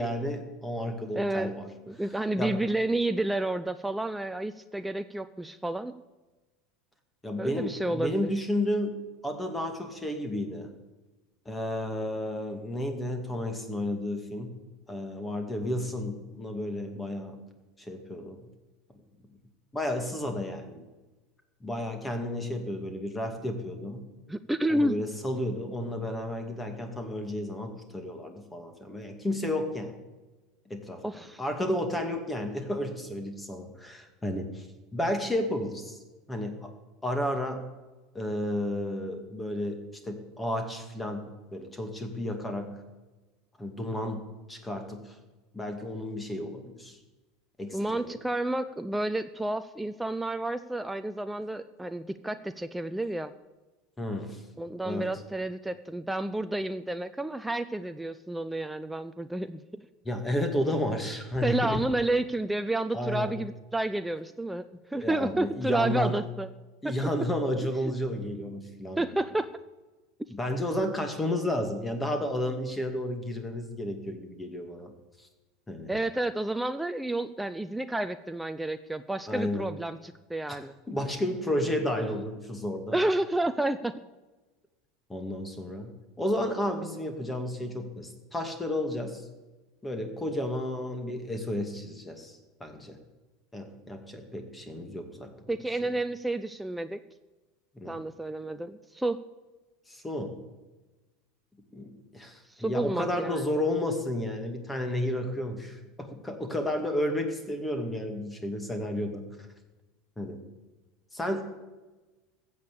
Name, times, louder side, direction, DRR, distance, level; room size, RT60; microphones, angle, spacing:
voice 1, 0.0-1.7 2.4-2.6 7.2-10.7 11.5-14.5 14.9-17.4 17.8-18.5 19.7-20.8 21.6-24.0 24.7-29.9 30.7-34.7 34.9-36.0 36.3-36.7 37.0-37.6 38.1-42.8 43.6-45.2 45.5-47.0 47.6-48.2 54.0-54.4 54.8-55.1 60.0-61.8 62.9-63.3 64.9-66.2 66.8-69.1 70.3-74.9 75.2-75.3 75.7-75.9 79.3-79.7 80.5-80.6 80.9-83.0 85.1-89.3 89.8-93.0 93.5-95.5 97.8-98.0 99.9-100.4 101.7-109.5 110.2-110.4 111.1-111.4, left 1 dB, 15° left, 5 dB, 2.3 m, -32 dB
voice 2, 1.1-1.5 1.9-5.9 7.4-8.3 24.3-25.0 31.0-31.4 47.7-53.3 54.6-59.6 61.4-64.6 64.9-66.5 66.8-66.9 69.0-69.5 75.9-80.7 82.9-83.9 95.5-97.0 97.9-99.2 102.5-103.5, right 1 dB, 5° right, 10 dB, 0.6 m, -30 dB
15.0 x 7.2 x 8.4 m, 1.2 s
hypercardioid pair, 85°, 0 cm